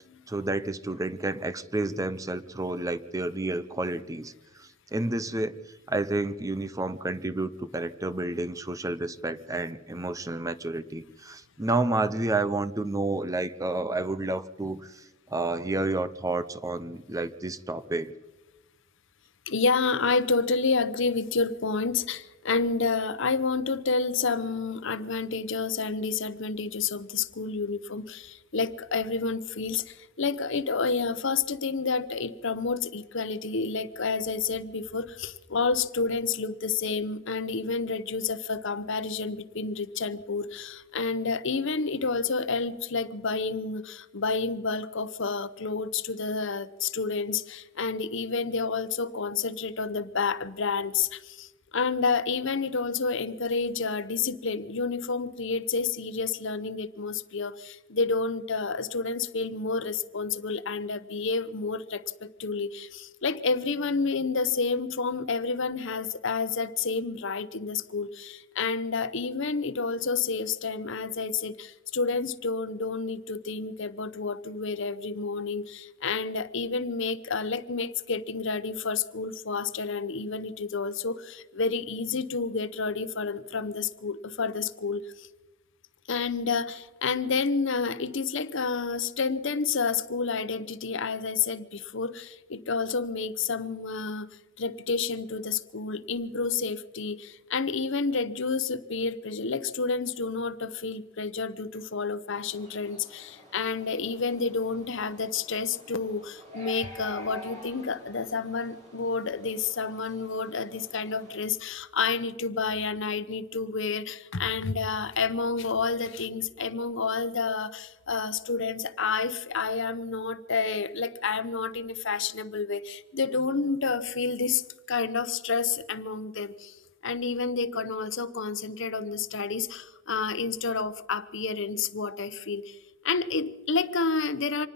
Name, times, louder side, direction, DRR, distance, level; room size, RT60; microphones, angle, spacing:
voice 1, 0.3-4.3 4.6-5.6 5.9-18.1, right 2 dB, 15° right, 14 dB, 0.6 m, -30 dB
voice 2, 19.5-85.3 86.1-94.3 94.6-126.8 127.0-132.8 133.0-134.7, left 4 dB, 65° left, 14 dB, 0.9 m, -29 dB
sound 1, 102.3-111.5, right 1 dB, 35° right, 7.1 m, -49 dB
25.5 x 19.5 x 5.5 m, 1.1 s
head